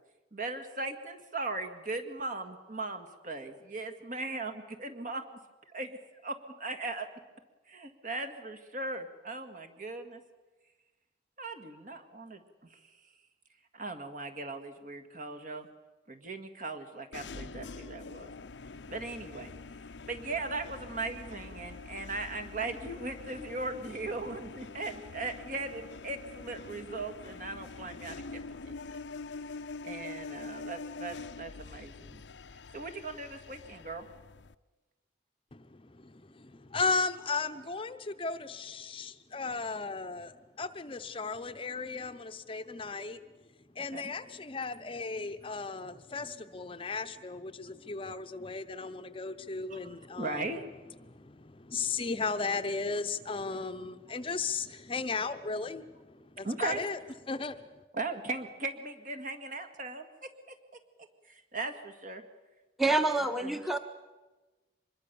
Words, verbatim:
Better safe than sorry. Good mom, mom space. Yes, ma'am. Good mom space on that. That's for sure. Oh my goodness. I do not want to. I don't know why I get all these weird calls, y'all. Virginia College, like I believe that's who that was. But anyway, but yeah, that was amazing, and, and I, I'm glad you went through the ordeal and had, had excellent results, and I don't blame you. I'd have kept it. And uh, that's, that's, that's amazing. So what you going to do this weekend, girl? Um, I'm going to go to, sh- uh, up in the Charlotte area. I'm going to stay the night. And they actually have a uh, festival in Asheville, which is a few hours away, that I want to go to and um, right. see how that is, um, and just hang out, really. That's okay. about it. Well, can't, can't be good hanging out time. That's for sure. Pamela, when you come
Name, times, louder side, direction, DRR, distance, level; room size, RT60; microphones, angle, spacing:
voice 1, 0.3-5.3 5.7-6.0 6.2-7.1 7.7-10.2 11.4-13.0 13.7-15.7 16.1-18.3 18.9-19.5 20.0-28.4 28.7-28.8 29.8-32.2 32.7-34.1 43.9-44.1 45.4-45.5 49.7-50.7 56.4-56.8 57.9-60.3 61.2-62.2 62.8-63.0 63.4-63.6, right 3 dB, 50° right, 6 dB, 1.9 m, -38 dB
sound 1, 17.1-34.5, left 3 dB, 85° left, 0.7 m, -45 dB
voice 2, 35.5-43.2 43.7-50.4 51.1-57.0 57.3-57.7, left 4 dB, 30° left, 10 dB, 0.7 m, -36 dB
voice 3, 62.8-63.8, right 2 dB, ahead, 7 dB, 0.9 m, -27 dB
24.5 x 21.5 x 7.0 m, 1.2 s
head